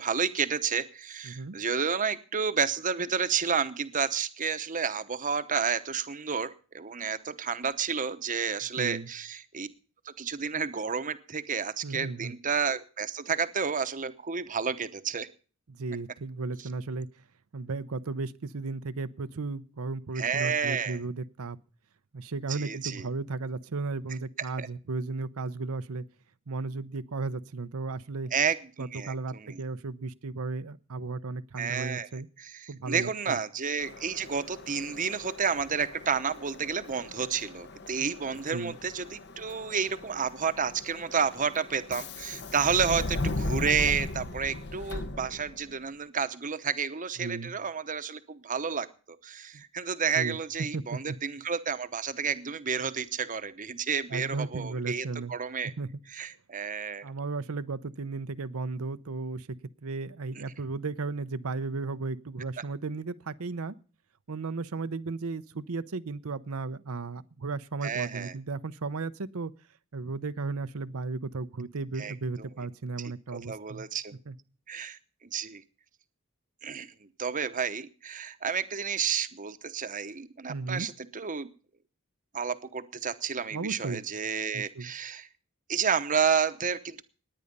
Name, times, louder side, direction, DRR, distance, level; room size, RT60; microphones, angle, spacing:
voice 1, 0.0-9.7 10.1-15.3 20.1-21.0 22.5-23.0 24.6-24.7 28.3-29.6 31.6-32.1 32.4-48.9 49.2-55.7 56.1-57.1 67.8-68.3 72.0-72.5 73.3-74.2 74.7-75.6 76.6-76.9 77.2-81.5 82.3-85.3 85.7-87.0, right 6 dB, 40° right, 11 dB, 0.9 m, -31 dB
voice 2, 1.2-1.6 8.8-9.1 11.8-12.4 15.7-17.1 17.5-21.6 22.1-26.1 26.5-28.3 28.8-32.3 32.7-33.4 38.5-38.8 47.2-47.5 49.5-49.6 50.1-50.4 50.7-51.2 54.1-55.3 55.8-55.9 57.0-59.6 59.8-63.8 64.3-69.5 69.9-73.8 74.3-74.4 80.5-80.9 83.5-84.0 84.5-84.9, right 3 dB, 75° right, 12 dB, 0.7 m, -35 dB
Subway metro underground, 33.8-45.7, left 2 dB, 50° left, 1.0 m, -38 dB
18.0 x 9.9 x 5.3 m, 0.39 s
head